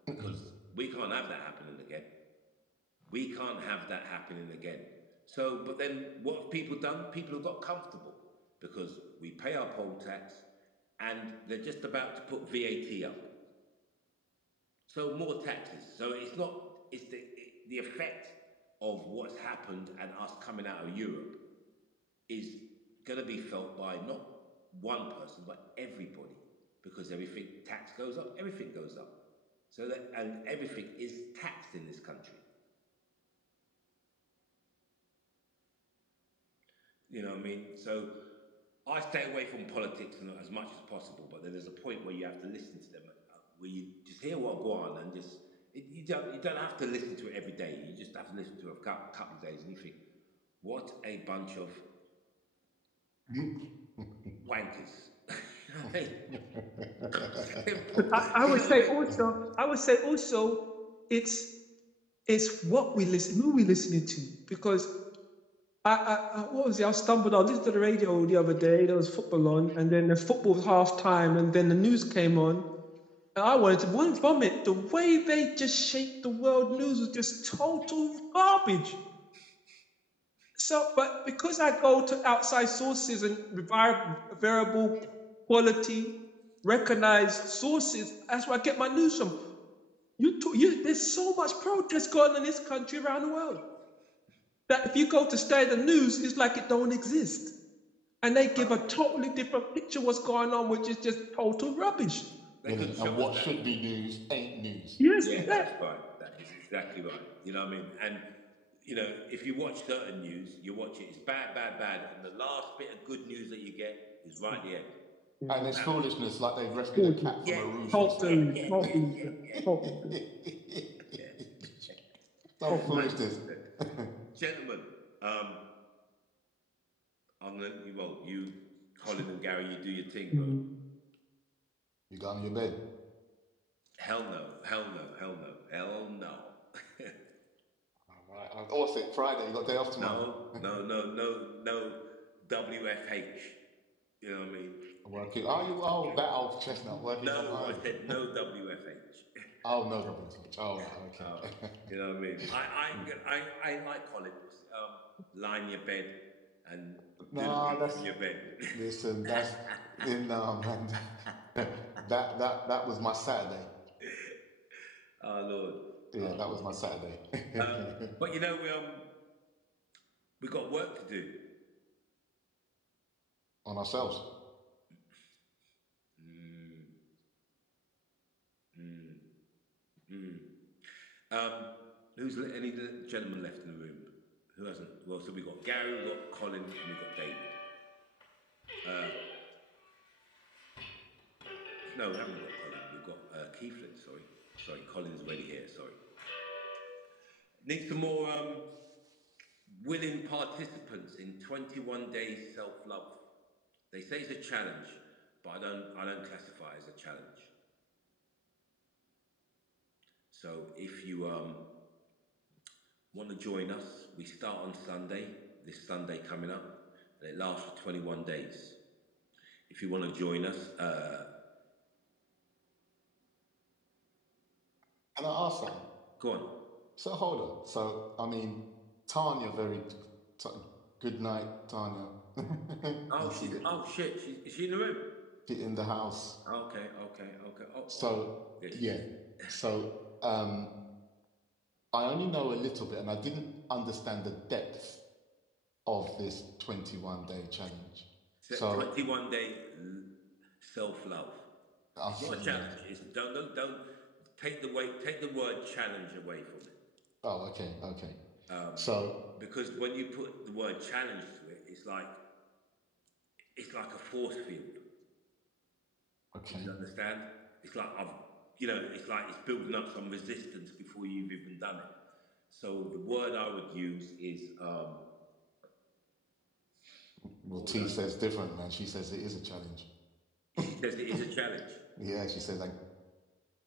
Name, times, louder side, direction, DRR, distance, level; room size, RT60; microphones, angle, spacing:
voice 1, 0.7-2.0 3.1-4.8 5.3-8.1 8.6-10.4 11.0-13.1 14.9-16.6 16.9-18.1 18.8-21.3 22.3-22.6 23.1-24.2 24.7-26.4 26.8-29.1 29.7-32.4 37.1-38.3 38.9-45.4 45.7-49.9 50.6-51.8 54.4-54.9 55.3-56.1 57.1-58.9 69.7-69.8 79.3-79.8 80.4-80.5 85.0-85.1 89.2-89.3 98.6-98.7 102.6-103.5 105.2-108.2 108.8-114.0 114.2-114.9 115.7-115.9 117.5-119.6 121.2-121.3 122.6-123.1 123.5-123.6 124.4-124.9 125.2-125.6 127.4-128.6 129.0-130.5 134.0-137.2 140.0-142.0 142.4-143.6 144.2-145.3 146.7-149.7 150.8-151.5 151.9-155.0 155.3-156.1 156.6-157.0 157.3-160.1 160.9-161.7 164.0-164.4 164.7-165.8 166.2-166.6 167.6-167.8 168.2-169.0 170.4-171.3 175.1-175.3 176.2-176.9 178.8-179.2 180.1-180.5 180.8-181.7 182.2-184.0 184.6-187.5 188.8-189.2 191.9-194.2 194.6-196.0 197.2-198.6 199.7-203.0 203.9-205.0 205.4-207.5 210.3-211.6 213.1-215.3 215.6-216.6 217.2-218.8 219.4-221.3 226.2-226.5 233.1-235.0 236.5-238.1 238.6-238.9 239.4-239.6 248.4-250.0 250.6-251.4 252.2-254.0 254.4-256.7 258.5-258.8 259.4-262.1 263.6-264.7 266.6-267.2 267.6-268.2 268.6-271.9 272.5-275.0 276.8-277.1 277.5-277.9 280.5-281.8, right 3 dB, 50° right, 7 dB, 0.8 m, -40 dB
voice 2, 53.3-53.7 54.0-54.1 55.8-55.9 56.3-56.4 57.0-57.1 57.3-57.4 58.4-58.5 59.1-59.2 102.6-105.0 115.5-118.3 118.8-118.9 119.5-120.8 121.1-121.9 122.6-123.3 123.8-124.1 132.1-132.7 138.1-140.2 145.0-147.7 149.6-151.7 152.4-152.6 152.9-153.0 157.3-158.0 158.7-159.5 160.0-161.1 161.6-161.7 162.0-163.7 166.1-167.9 173.6-174.2 225.2-225.8 227.0-228.6 229.1-229.8 230.4-230.6 231.0-232.1 232.4-233.6 235.5-236.4 237.9-238.3 238.7-239.0 239.5-239.9 240.2-240.7 241.9-243.4 243.7-245.0 245.9-248.0 248.5-248.9 252.0-252.6 257.2-258.2 258.8-259.1 266.3-266.7 277.4-279.8 280.6-280.7 282.0-282.8, right 1 dB, 20° right, 6 dB, 0.7 m, -36 dB
voice 3, 58.1-60.6 61.1-61.5 62.3-64.3 64.6-64.9 65.8-72.6 73.4-78.9 80.6-84.9 85.5-86.1 86.6-89.3 90.2-93.6 94.7-97.4 98.2-99.6 99.9-102.2 105.0-105.6 115.4-115.5 117.0-117.3 117.9-119.1 119.7-119.8 120.0-120.1 122.7-123.0 130.3-130.6, left 1 dB, 5° left, 5 dB, 0.4 m, -27 dB
sound 1, 185.6-187.8 188.2-188.3 188.6-189.4 189.8-190.9 191.2-193.2 193.8-194.9 195.2-195.6 196.1-196.8, left 2 dB, 25° left, 2.3 m, -46 dB
15.0 x 11.5 x 2.3 m, 1.3 s
head